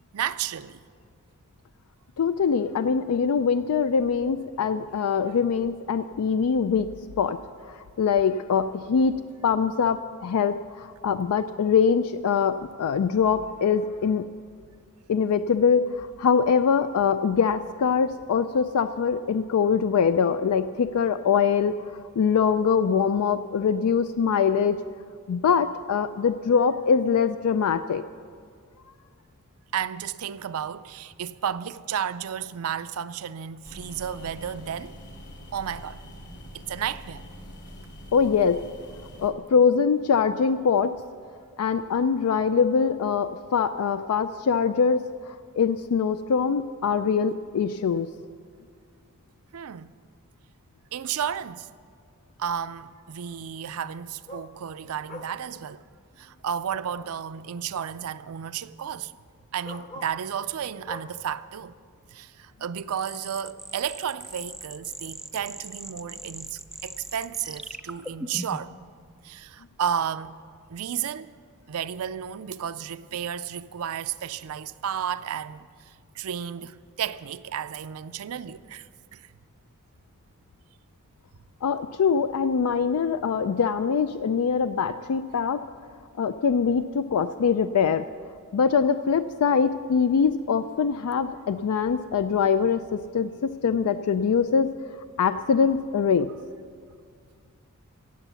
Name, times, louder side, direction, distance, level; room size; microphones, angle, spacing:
voice 1, 0.1-0.8 29.7-35.0 35.5-36.0 36.5-37.2 49.5-49.9 50.9-51.7 52.4-55.8 56.2-59.1 59.5-61.8 62.1-68.8 69.2-70.4 70.7-71.3 71.7-79.3, right 8 dB, 75° right, 0.4 m, -32 dB
voice 2, 2.2-7.4 7.7-14.3 15.1-24.8 25.3-28.0 38.1-38.7 39.2-40.9 41.6-48.1 81.6-85.6 86.2-88.1 88.5-94.7 95.2-96.3, left 6 dB, 85° left, 0.4 m, -23 dB
sound 1, 33.6-39.3, equal, 55° left, 2.3 m, -44 dB
mixed-breed dog (Mia), 54.3-54.5 55.1-55.3 56.6-56.7 58.4-58.5 59.6-60.2 60.9-61.1 63.2-63.3, left 1 dB, 40° left, 1.0 m, -41 dB
sound 2, 63.0-68.8, right 1 dB, ahead, 0.4 m, -40 dB
16.5 x 8.0 x 6.9 m
head